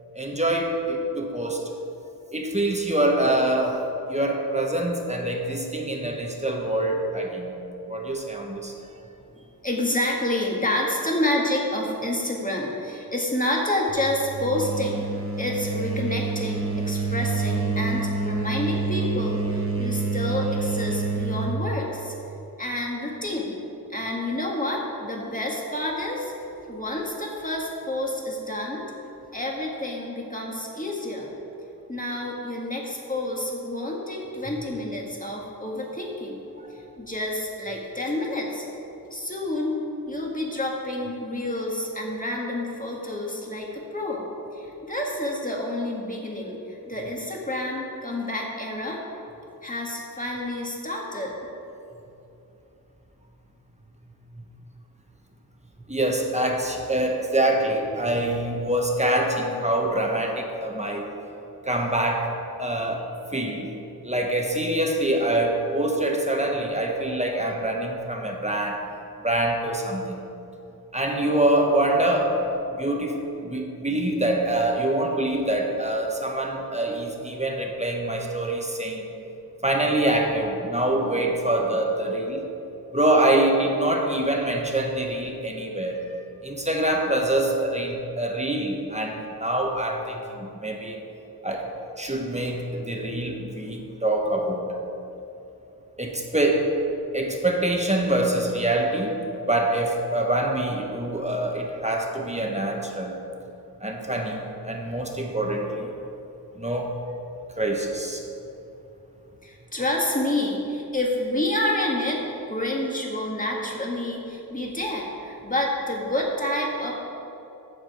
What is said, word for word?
enjoy it to post. It feels your uh, your presence and existing in a digital world again. What do you say on this? Exactly, that's the magic of Instagram. It's not a just posting, it's reconnecting, expressing, and reminding people you still exist beyond works and routine. And you know what? The best part is once the first post is done, everything becomes easier. Now, your next post won't take twenty minutes of overthinking, just like ten minutes. Soon, you'll be dropping reels and random photos like a pro. This is the only beginning. The Instagram comeback era has finally started. Yes, ex- exactly. I was catching how dramatic uh, my comeback uh, feel. Like I seriously, I posted suddenly. I feel like I'm running from a brand, brand to something. And you uh, wonder, beautiful, be- believe that uh, you won't believe that uh, someone uh, is even replaying my stories saying, "Finally active. Now wait for the the reel." Bro, I did not even mention the reel anywhere. Instagram presses reel, a reel, and now I'm thinking maybe I should make the reel we talk about. Expe- expectation versus reality, but if uh, when we do, uh, it has to be a natural and funny, and most importantly, no crisis. Trust me, if we are in it, cringe will naturally be there. But the good type of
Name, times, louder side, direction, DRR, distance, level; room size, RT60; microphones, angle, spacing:
voice 1, 0.1-1.6 2.3-8.7 36.6-36.7 54.4-54.5 55.9-61.1 61.6-62.3 62.6-63.1 63.3-63.7 64.0-68.8 69.2-70.3 70.9-72.4 72.7-79.0 79.6-82.5 82.9-86.1 86.4-91.0 91.4-91.7 92.0-94.8 96.0-96.7 97.1-103.3 103.8-105.9 106.5-106.9 107.6-108.2, right 1 dB, 15° right, 1 dB, 1.3 m, -25 dB
voice 2, 9.6-15.1 15.4-22.1 22.6-23.6 23.9-26.3 26.7-28.8 29.3-31.3 31.9-36.4 36.7-38.7 39.1-39.8 40.1-44.2 44.5-49.0 49.6-51.3 109.4-112.2 112.5-116.9, left 1 dB, 20° left, -2 dB, 1.8 m, -28 dB
sound 1, 13.9-21.6, right 4 dB, 35° right, 1.3 m, -27 dB
14.0 x 5.1 x 4.9 m, 2.9 s
wide cardioid pair, 50°, 39 cm